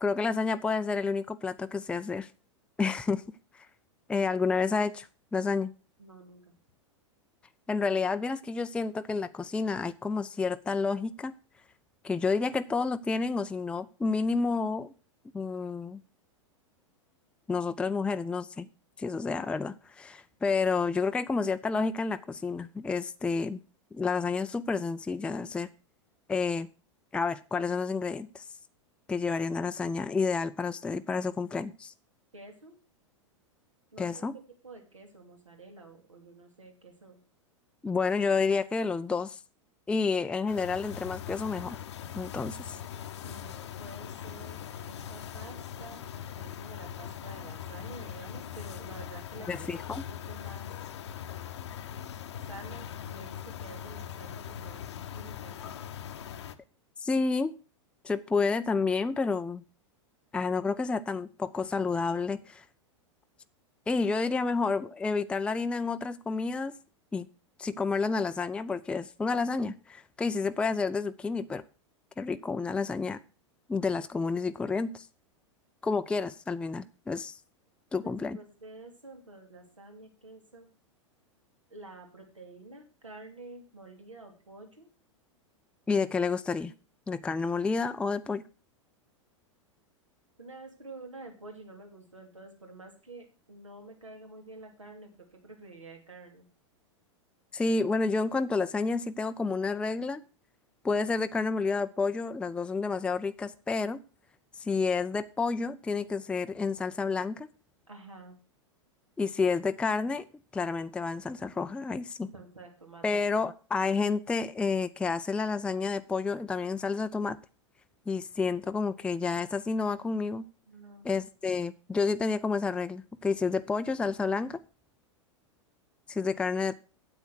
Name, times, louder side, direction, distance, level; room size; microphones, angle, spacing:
voice 1, 0.0-2.3 2.8-3.2 3.6-3.7 4.1-5.7 7.7-11.3 12.0-14.9 15.3-16.0 17.5-18.7 19.0-23.6 23.9-25.7 26.3-26.7 27.1-28.4 29.1-31.9 34.0-34.3 37.8-39.4 39.9-41.8 42.1-42.8 49.5-50.0 57.0-57.5 58.0-59.6 60.3-62.6 63.9-66.7 67.1-67.3 67.6-71.6 72.2-73.2 73.7-75.1 75.8-77.3 77.9-78.4 85.9-86.7 87.1-88.4 97.5-100.2 100.8-104.0 104.7-107.5 109.2-110.3 110.5-112.3 113.0-117.4 118.1-120.4 121.0-124.6 126.1-126.8, left 4 dB, 5° left, 0.4 m, -30 dB
voice 2, 6.0-6.4 32.3-32.8 33.9-34.3 34.6-37.2 43.2-46.1 46.3-50.7 52.5-55.8 78.0-80.7 81.7-84.9 90.4-96.5 107.9-108.4 112.3-113.0 120.7-121.1, right 2 dB, 80° right, 2.7 m, -49 dB
sound 1, 40.5-56.6, left 9 dB, 60° left, 0.9 m, -41 dB
9.1 x 8.1 x 6.4 m
figure-of-eight pair, 95°, 16 cm